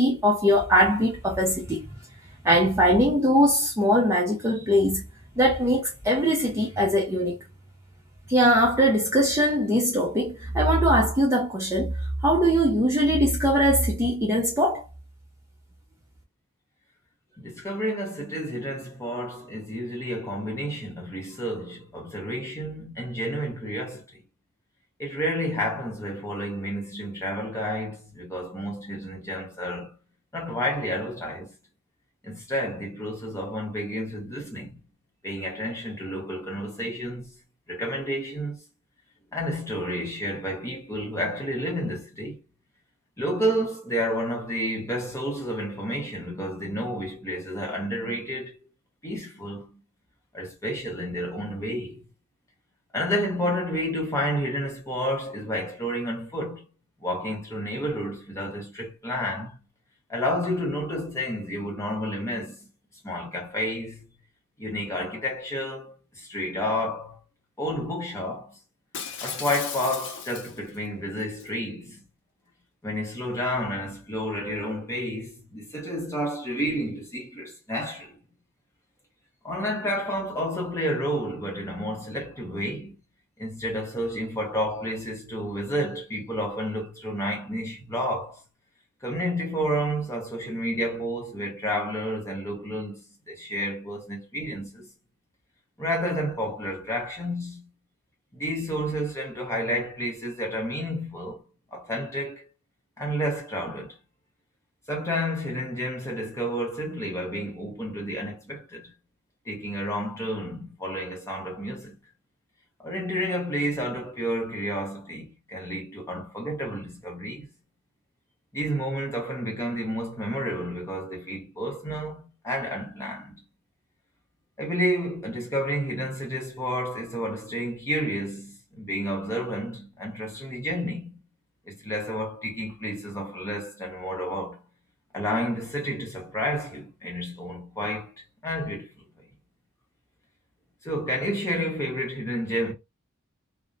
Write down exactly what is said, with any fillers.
of your heartbeat of a city, and finding those small magical places that makes every city as a unique. Yeah, after discussion this topic, I want to ask you the question: how do you usually discover a city hidden spot? Discovering a city's hidden spots is usually a combination of research, observation, and genuine curiosity. It rarely happens by following mainstream travel guides because most hidden gems are not widely advertised. Instead, the process often begins with listening, paying attention to local conversations, recommendations, and stories shared by people who actually live in the city. Locals, they are one of the best sources of information because they know which places are underrated, peaceful, or special in their own way. Another important way to find hidden spots is by exploring on foot. Walking through neighborhoods without a strict plan allows you to notice things you would normally miss: small cafes, unique architecture, street art, old bookshops, or quiet parks tucked between busy streets. When you slow down and explore at your own pace, the city starts revealing the secrets naturally. Online platforms also play a role, but in a more selective way. Instead of searching for top places to visit, people often look through ni- niche blogs, community forums, or social media posts where travelers and locals they share personal experiences rather than popular attractions. These sources tend to highlight places that are meaningful, authentic, and less crowded. Sometimes hidden gems are discovered simply by being open to the unexpected, taking a wrong turn, following a sound of music, or entering a place out of pure curiosity can lead to unforgettable discoveries. These moments often become the most memorable because they feel personal and unplanned. I believe discovering hidden city spots is about staying curious, being observant, and trusting the journey. It's less about ticking places off a list and more about allowing the city to surprise you in its own quiet and beautiful way. So, can you share your favorite hidden gem?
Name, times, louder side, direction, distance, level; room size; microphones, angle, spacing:
voice 1, 0.0-1.8 2.4-5.0 5.4-7.4 8.3-14.8, equal, 15° right, 0.4 m, -21 dB
voice 2, 17.4-24.2 25.0-29.9 30.3-31.5 32.2-34.8 35.2-37.4 37.7-38.6 39.3-42.4 43.2-48.7 49.0-49.8 50.3-52.0 52.9-56.6 57.0-59.6 60.1-62.7 63.0-64.1 64.6-67.2 67.6-68.6 69.2-72.1 72.8-78.2 79.4-83.0 83.4-88.4 89.0-94.9 95.8-97.7 98.3-101.4 101.7-102.5 103.0-104.0 104.9-108.9 109.5-112.0 112.8-117.5 118.5-123.4 124.6-131.2 131.7-134.6 135.1-138.1 138.4-139.3 140.8-142.7, equal, 15° left, 0.8 m, -30 dB
Shatter, 68.9-70.8 71.2-71.5, left 6 dB, 55° left, 0.6 m, -36 dB
2.7 x 2.0 x 2.5 m
head